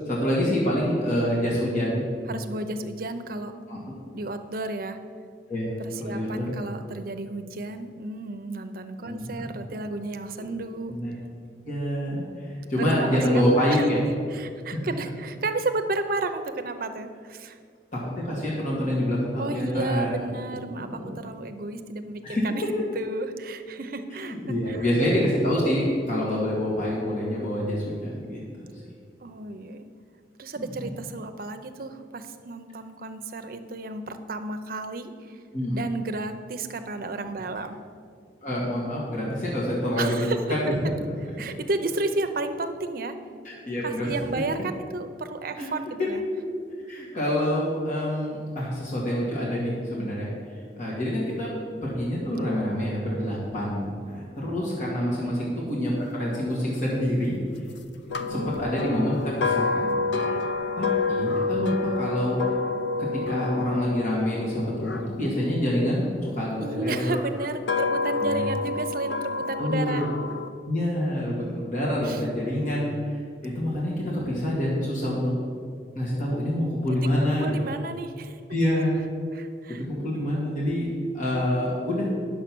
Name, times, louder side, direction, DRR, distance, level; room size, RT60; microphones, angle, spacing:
voice 1, 0.1-2.0 3.7-3.9 5.5-5.7 6.0-6.5 9.0-9.3 10.4-10.5 10.9-11.1 11.6-14.0 14.7-14.8 17.9-20.1 20.8-21.2 22.2-22.5 24.3-28.4 30.7-30.9 35.5-35.8 38.4-40.9 43.4-44.1 44.3-44.4 45.6-45.7 46.0-46.1 46.9-50.3 50.8-51.5 51.8-57.4 58.1-59.9 60.8-62.4 63.0-64.9 65.2-67.0 68.2-68.5 69.6-70.1 70.7-75.3 75.9-77.5 78.5-79.0 79.8-82.1, equal, 45° left, -5 dB, 2.0 m, -26 dB
voice 2, 2.3-3.5 4.1-5.0 5.8-10.9 12.7-13.8 14.3-17.6 19.4-22.6 22.9-25.0 29.2-29.9 30.4-35.4 35.7-37.8 40.0-40.4 41.4-43.1 43.8-46.2 55.2-55.4 58.2-58.5 60.1-60.5 66.6-70.0 72.0-72.2 72.5-72.7 76.9-78.4 79.3-79.8, right 3 dB, 55° right, 8 dB, 0.6 m, -33 dB
sound 1, 58.1-66.3 67.0-70.5, left 4 dB, 85° left, 0.6 m, -29 dB
9.2 x 6.6 x 6.1 m, 2.1 s
head